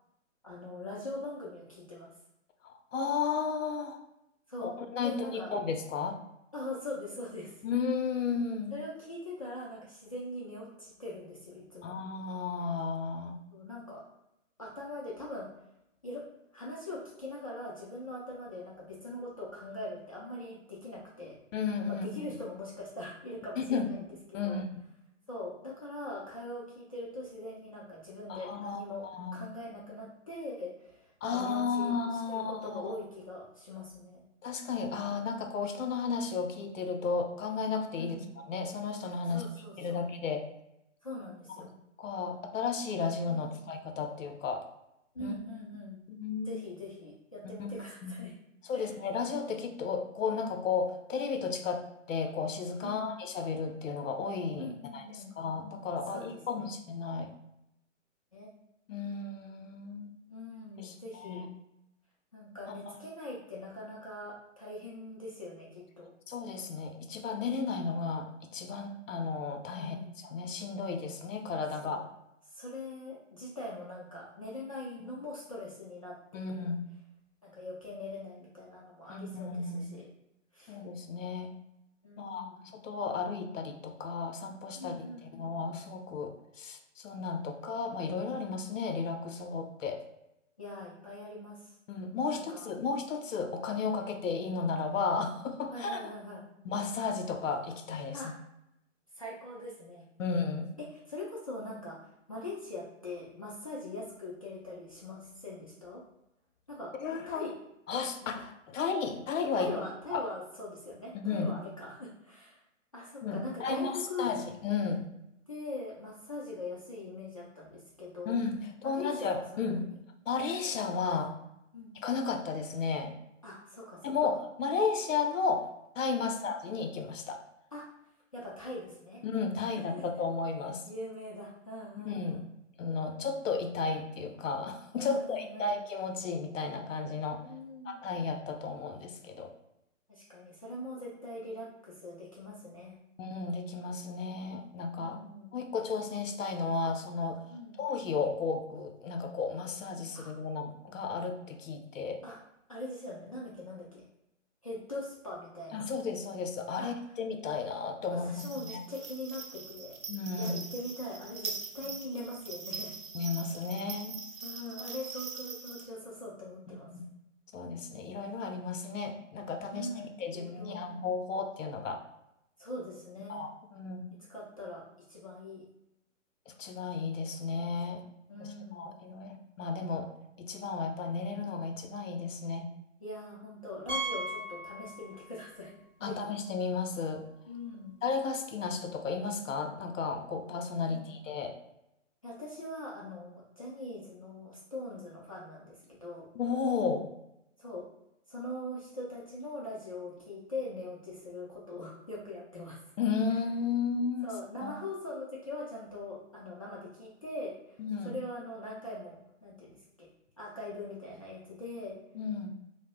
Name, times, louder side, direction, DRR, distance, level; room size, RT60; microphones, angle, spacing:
voice 1, 0.4-2.1 4.5-4.7 5.0-5.5 6.5-7.6 8.7-11.9 13.5-14.0 14.6-15.5 16.0-16.2 16.5-21.4 21.9-24.6 25.3-29.1 29.3-34.2 38.0-38.3 39.3-40.1 41.0-41.7 43.3-43.6 45.1-46.0 46.4-48.3 48.7-48.9 52.8-53.1 54.6-55.3 56.1-56.7 58.3-58.5 60.3-61.4 62.3-66.1 69.8-70.1 71.8-72.1 72.5-76.7 77.4-80.1 80.5-80.8 82.0-82.6 84.7-85.6 90.6-91.8 92.3-92.7 95.7-96.4 98.1-98.4 99.1-100.0 100.9-106.0 106.7-107.5 108.2-108.3 109.5-112.6 112.9-114.4 115.5-118.4 118.8-120.0 121.7-121.9 123.4-124.4 126.2-126.4 127.7-127.9 128.3-129.2 129.6-130.0 130.9-132.4 135.0-135.8 137.4-138.0 140.1-142.9 145.0-145.5 147.5-147.8 150.1-150.3 152.2-152.4 152.7-154.1 154.6-155.8 156.8-156.9 158.1-159.9 160.3-162.9 164.4-166.9 169.7-170.7 172.6-173.4 174.3-174.8 175.1-175.6 178.3-178.9 183.0-186.3 187.5-188.0 190.9-191.2 192.2-196.3 197.6-197.8 198.3-202.8 204.2-209.2 209.4-210.1 210.4-212.0, left 2 dB, 30° left, -6 dB, 0.3 m, -42 dB
voice 2, 2.9-4.0 4.6-6.2 7.6-8.7 11.8-13.4 21.5-22.2 23.6-23.9 24.3-24.7 28.3-28.8 29.1-29.4 31.2-33.0 34.4-38.2 38.4-39.4 39.8-40.5 41.6-41.7 42.0-44.7 45.2-45.3 46.1-46.5 47.6-47.7 48.0-48.2 48.6-55.0 55.4-57.3 58.9-60.1 60.8-60.9 61.2-61.5 66.3-72.1 75.0-75.1 76.3-76.8 79.1-79.9 80.7-81.5 82.2-85.1 85.3-90.0 91.9-96.0 96.6-98.2 100.2-100.7 107.0-107.5 107.9-109.7 110.1-110.2 111.2-111.5 113.2-115.1 118.3-119.8 120.3-121.4 121.9-123.1 124.0-127.4 129.2-130.8 132.0-132.4 132.8-137.4 137.8-139.5 143.2-145.2 145.5-147.4 147.8-152.2 155.7-158.8 160.1-160.6 161.8-161.9 163.1-164.2 166.9-167.0 167.5-172.0 173.3-174.0 176.5-178.0 178.4-180.1 180.4-182.7 186.0-187.2 188.0-191.5 196.3-197.1 203.0-204.3 204.6-204.7 207.8-208.2 212.1-212.5, left 5 dB, 75° left, 6 dB, 0.6 m, -33 dB
sound 1, 158.4-165.8, right 5 dB, 90° right, 0.6 m, -42 dB
Piano, 183.9-185.5 185.8-185.9 186.5-186.6 186.8-186.9 189.0-189.1, right 2 dB, 20° right, 0.7 m, -37 dB
2.6 x 2.0 x 3.6 m, 0.83 s
hypercardioid pair, 145°, 38 cm